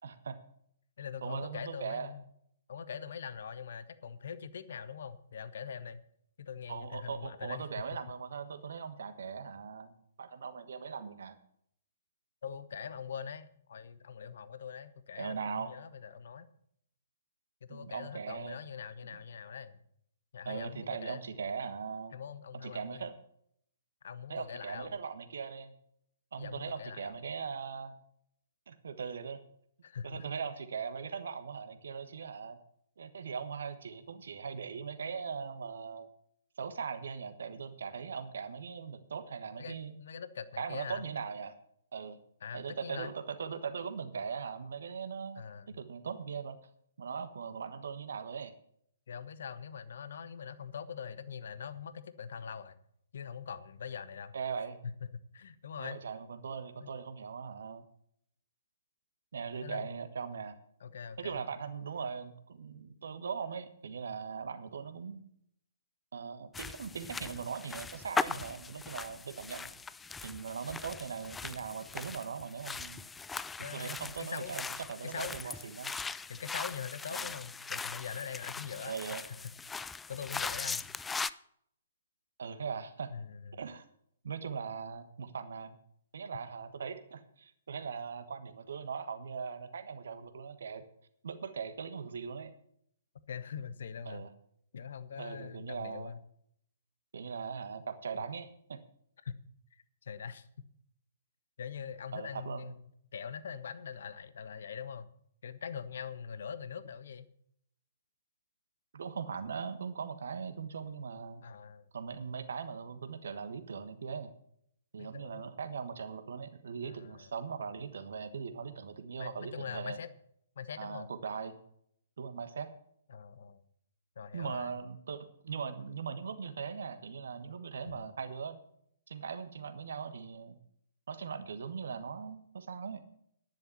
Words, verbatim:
Ý là tôi Ủa mà ông có tôi, kể tôi tôi mấy kể. ông có kể tôi mấy lần rồi, nhưng mà chắc còn thiếu chi tiết nào đúng không, thì ông kể thêm đi, chứ tôi nghe ủa, vậy ủa, ủa, ủa mệt rồi ủa mà đấy. tôi kể mấy lần rồi mà sao tôi, tôi thấy ông chả kể hả? Bạn đàn ông này kia mấy lần gì cả. Tôi cũng kể mà ông quên đấy, hồi ông liệu hồn với tôi đấy, tôi kể Kể ông không nhớ, nào. bây giờ ông nói. Thì tôi có kể tôi Ông thất vọng rồi đó, kể. như nào như nào như nào đấy. Dạ, hay Ừ ông thì nghe tại vì ông kể, chỉ kể hả? hay muốn ông Ông chỉ ông kể ông mấy thất ông muốn Thấy tôi ông kể chỉ lại kể mấy cái không? thất vọng này kia này. Bây Ông giờ tôi muốn thấy tôi ông kể chỉ lại kể mấy không? cái ờ, từ từ để tôi tôi, tôi thấy ông chỉ kể mấy cái thất vọng của hả này kia thôi chứ hả. Thế thì ông hay chỉ cũng chỉ hay để ý mấy cái ờ, mà xấu xa này kia nhỉ, tại vì tôi chả thấy ông kể mấy cái việc tốt hay là mấy Mấy cái cái mấy cái tích cực này cái mà kia nó tốt như hả? thế nào nhỉ. Ừ. Tại À tôi tất tại nhiên tôi rồi. tại tôi tôi tại tôi cũng từng kể hả mấy cái nó À, tích cực này tốt này kia mà mà nó của, của bản thân tôi như thế nào rồi ấy. thì ông biết sao, nếu mà nó nó nếu mà nó không tốt với tôi thì tất nhiên là nó mất cái chức bạn thân lâu rồi, chứ không còn tới giờ này đâu. Ghê vậy. Đúng Ghê rồi. vậy trời, còn tôi thì còn tôi thì không hiểu hả. Nè tôi Thế kể nên cho ông nè. ok ok. Nói chung là bạn thân đúng rồi, cũng- tôi cũng giống ông ấy, kiểu như là bạn của tôi nó cũng ờ, tính cách tính cách này của nó thì nó khác ấy, nhưng mà nói chung là tôi cảm nhận thì nó vẫn tốt thế này, khi nào mà tôi lúc nào đó mà nó tôi thấy nó không tốt cái xấu, thì chắc chắc là tôi cái sẽ xấu thêm mòn xịt đó. thì cái xấu như nó tốt đúng không, thì bây giờ nó đang ở chính giữa. Ừ. Của tôi cũng vậy không. Ừ thế à. Ừ. Nói chung là một phần là thứ nhất là hả, tôi thấy tôi thấy là quan điểm của tôi với nó hầu như là nó khác nhau một trời một vực luôn á, kể bất bất kể cái lĩnh vực gì luôn ấy. Ok. Mình xì luôn à, Ừ. kiểu không có Ừ kiểu như đồng điệu là à. kiểu như là hả, cặp trời đánh ấy. Trời đất, kiểu như ông thích Ừ thật ăn luôn. kẹo, nó thích ăn bánh, đại loại lại đại loại vậy đúng không, kiểu trái ngược nhau, người lửa người nước đâu cái gì. Cũng không hẳn đó, cũng có một cái chung chung nhưng mà À, còn mấy mấy cái mà tôi mới kiểu là lý tưởng này kia ấy thì lý giống như là tưởng. nó khác nhau một trời một vực luôn ấy, lý tưởng À, sống hoặc là lý tưởng về cái gì đó, lý tưởng về tình yêu mai- hoặc là nói lý chung tưởng là về mindset, mindset đúng à, không. cuộc đời. Đúng rồi, mindset. Ờ, ờ. Rồi hiểu nhưng rồi. mà tôi nhưng mà nhưng mà những lúc như thế nha, kiểu như là những lúc như thế Ừ. mà hai đứa tranh cãi với tranh luận với nhau á, thì nó tranh luận kiểu giống như là nó nó sao ấy.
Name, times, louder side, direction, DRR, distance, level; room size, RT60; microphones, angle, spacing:
voice 1, 0.0-0.4 1.2-2.1 6.7-11.4 15.1-15.7 17.7-18.6 19.1-19.2 20.4-22.1 22.6-23.1 24.3-25.7 26.3-27.9 28.7-29.4 30.0-32.6 33.0-36.1 36.6-39.9 40.6-41.5 41.9-42.2 42.5-46.6 47.0-48.5 54.3-54.8 55.8-57.8 59.3-60.6 61.2-65.2 66.1-69.7 70.2-73.0 73.6-75.9 77.1-77.3 78.8-79.3 82.4-83.1 83.6-83.8 84.2-85.8 86.1-90.8 91.2-92.5 94.1-94.3 95.2-96.1 97.1-98.8 102.1-102.7 108.9-111.4 111.9-114.3 114.9-120.0 120.8-121.6 122.2-122.7 124.3-128.6 129.1-130.6 131.1-133.1, right 6 dB, 60° right, 9 dB, 1.4 m, -40 dB
voice 2, 1.0-2.3 2.7-6.0 6.4-7.7 7.9-8.0 12.4-16.5 17.6-19.8 20.3-21.2 22.1-23.1 24.0-24.9 26.4-27.2 29.8-30.2 39.6-41.1 42.4-43.1 45.4-45.7 49.1-52.8 53.1-54.3 54.8-56.0 56.8-56.9 59.6-59.9 60.8-61.4 68.3-68.4 73.6-74.6 75.0-75.6 76.3-79.5 79.8-80.8 83.1-83.6 93.3-94.2 94.7-96.2 98.2-98.3 99.2-99.4 99.7-100.5 101.6-102.9 103.1-105.1 105.4-107.3 111.4-111.9 115.0-115.4 116.8-117.3 119.2-120.1 120.6-121.1 123.1-123.6 124.2-124.7 127.9-128.1, left 7 dB, 55° left, 14 dB, 1.0 m, -43 dB
sound 1, 66.5-81.3, left 4 dB, 10° left, 0.4 m, -40 dB
10.5 x 10.5 x 5.7 m, 0.69 s
figure-of-eight pair, 125°, 0 cm